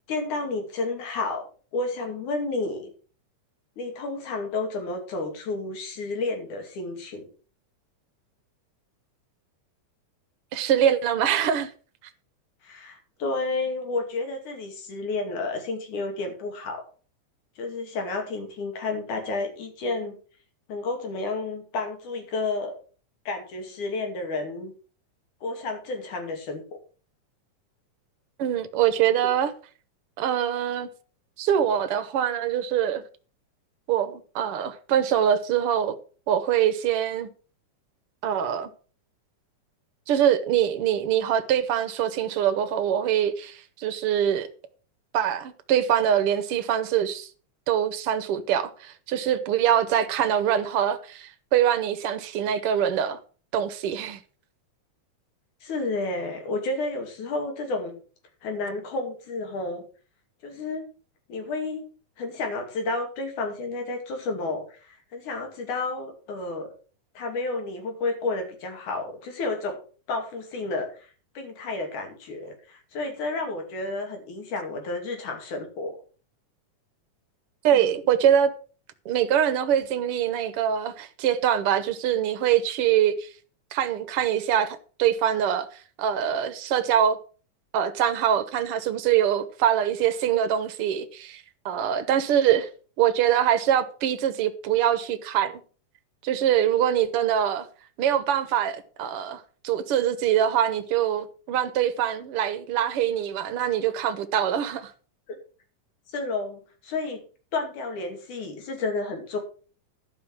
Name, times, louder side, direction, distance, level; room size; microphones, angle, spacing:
voice 1, 0.1-2.9 3.8-7.3 12.6-16.8 17.6-20.2 20.7-22.8 23.3-24.7 25.4-26.6 29.2-29.3 55.6-58.0 58.4-59.8 60.4-60.9 61.3-61.8 62.2-66.7 67.2-69.8 70.1-71.1 71.4-76.0 77.7-77.9 105.3-105.4 106.1-107.2 107.5-109.4, left 3 dB, 75° left, 3.8 m, -31 dB
voice 2, 10.5-11.7 28.4-29.5 30.2-30.9 31.4-33.0 33.9-36.0 36.3-37.3 38.2-38.7 40.1-44.5 45.1-47.3 47.7-53.2 53.5-54.2 77.6-78.5 79.0-83.3 83.7-85.7 86.0-87.2 87.7-92.7 93.0-95.5 96.2-97.7 98.0-104.9, right 9 dB, 70° right, 1.4 m, -24 dB
12.0 x 5.9 x 6.1 m
omnidirectional pair, 3.5 m